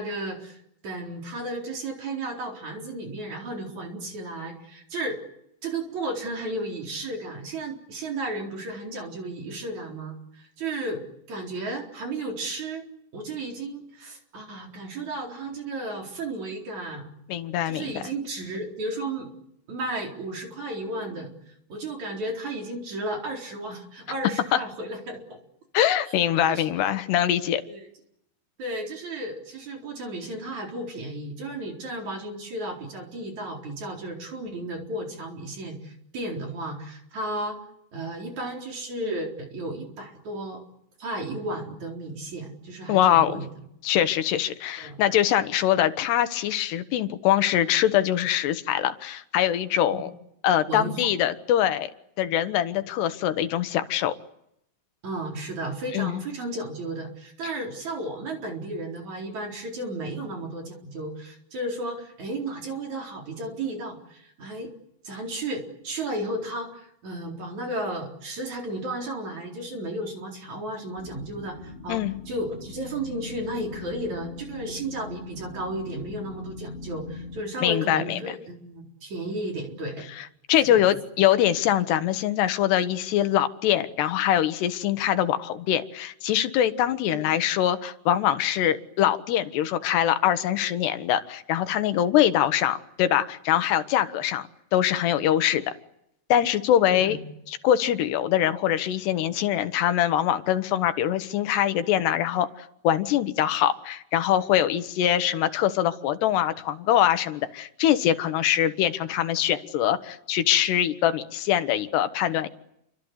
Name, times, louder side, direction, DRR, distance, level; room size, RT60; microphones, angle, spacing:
voice 1, 0.0-5.2 5.6-11.0 11.3-12.8 13.1-17.1 17.7-19.3 19.7-21.3 21.7-25.4 26.5-27.0 27.7-27.8 28.6-37.6 37.9-40.6 41.0-43.5 44.8-45.0 50.7-51.1 55.0-64.7 65.0-80.1 80.5-80.9 87.1-87.2 96.9-97.2, right 1 dB, 45° right, 1 dB, 5.2 m, -33 dB
voice 2, 17.3-17.9 24.5-24.6 25.7-27.6 42.9-43.4 43.8-50.1 50.4-51.9 52.2-54.2 55.9-56.2 71.9-72.2 77.6-78.2 80.5-94.4 94.7-95.6 96.3-97.2 97.5-112.5, left 11 dB, 80° left, 10 dB, 3.3 m, -23 dB
sound 1, 71.0-77.4, left 3 dB, 15° left, 7.6 m, -41 dB
29.0 x 25.0 x 8.1 m, 0.77 s
omnidirectional pair, 4.8 m